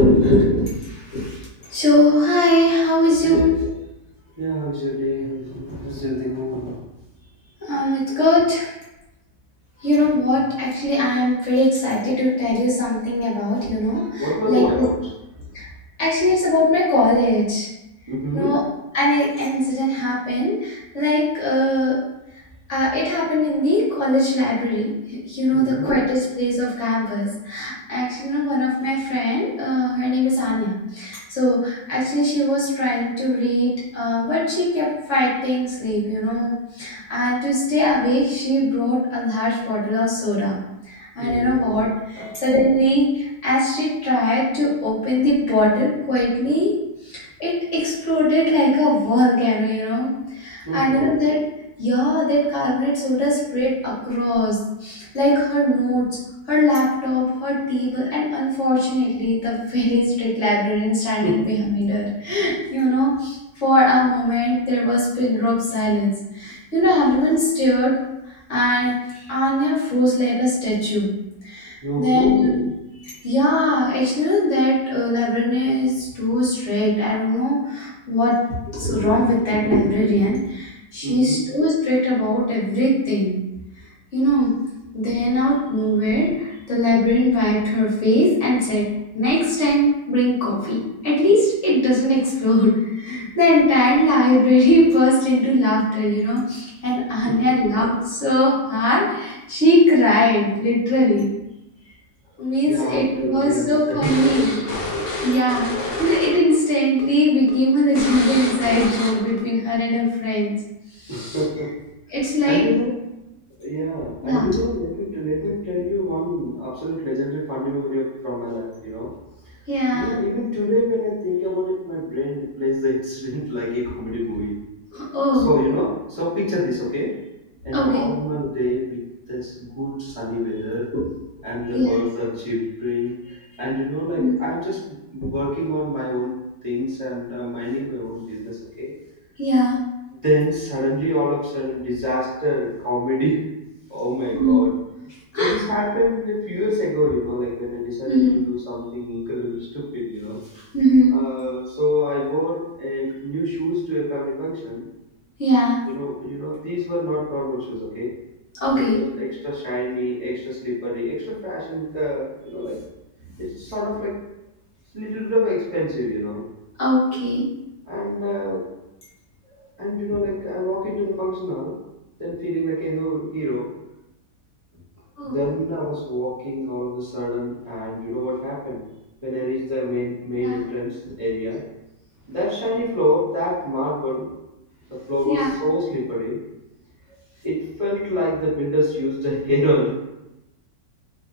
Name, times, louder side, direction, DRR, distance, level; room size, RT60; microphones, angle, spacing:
voice 1, 0.0-1.4 1.7-3.5 7.6-8.7 9.8-14.7 15.5-15.7 16.0-17.7 18.3-18.6 18.9-22.0 22.7-24.9 25.3-40.6 40.9-46.7 47.1-51.4 51.8-56.0 56.5-67.9 68.5-71.1 71.4-72.7 73.2-78.3 78.7-83.4 84.1-84.5 84.9-88.8 89.1-101.3 102.4-104.5 105.2-105.7 106.0-110.5 111.1-111.3 112.1-112.6 114.2-114.5 119.7-120.2 124.9-125.5 127.7-128.1 128.4-128.5 130.9-131.0 131.7-131.9 134.2-134.4 139.4-139.8 144.3-144.7 145.3-145.6 148.0-148.4 150.7-151.1 155.4-155.8 158.6-159.0 166.8-167.4 175.2-175.3 180.3-180.6 185.2-185.5, left 1 dB, 45° left, -7 dB, 1.5 m, -20 dB
voice 2, 3.2-3.5 4.4-6.8 10.1-10.2 13.9-14.9 18.1-18.5 25.5-26.0 41.2-41.6 42.1-42.4 50.6-51.1 61.2-61.4 71.8-72.6 73.0-73.3 81.0-81.4 97.2-97.4 102.6-104.1 111.1-111.7 112.4-112.9 113.6-119.1 119.4-119.5 119.9-124.5 125.3-127.1 127.6-129.0 129.3-130.9 131.4-136.3 136.6-138.9 140.2-143.4 143.9-144.7 145.4-150.7 151.1-154.8 155.8-158.1 158.7-162.8 163.4-164.2 164.9-166.4 167.9-168.6 169.6-171.7 172.2-173.7 175.2-178.8 179.2-181.6 182.3-184.3 184.9-186.4 187.4-189.9, left 1 dB, 20° right, -11 dB, 1.4 m, -25 dB
sound 1, 102.9-106.5 106.8-107.0 107.5-107.6 107.9-109.4, left 1 dB, 75° left, 0.5 m, -28 dB
3.6 x 2.9 x 2.5 m, 0.91 s
omnidirectional pair, 1.8 m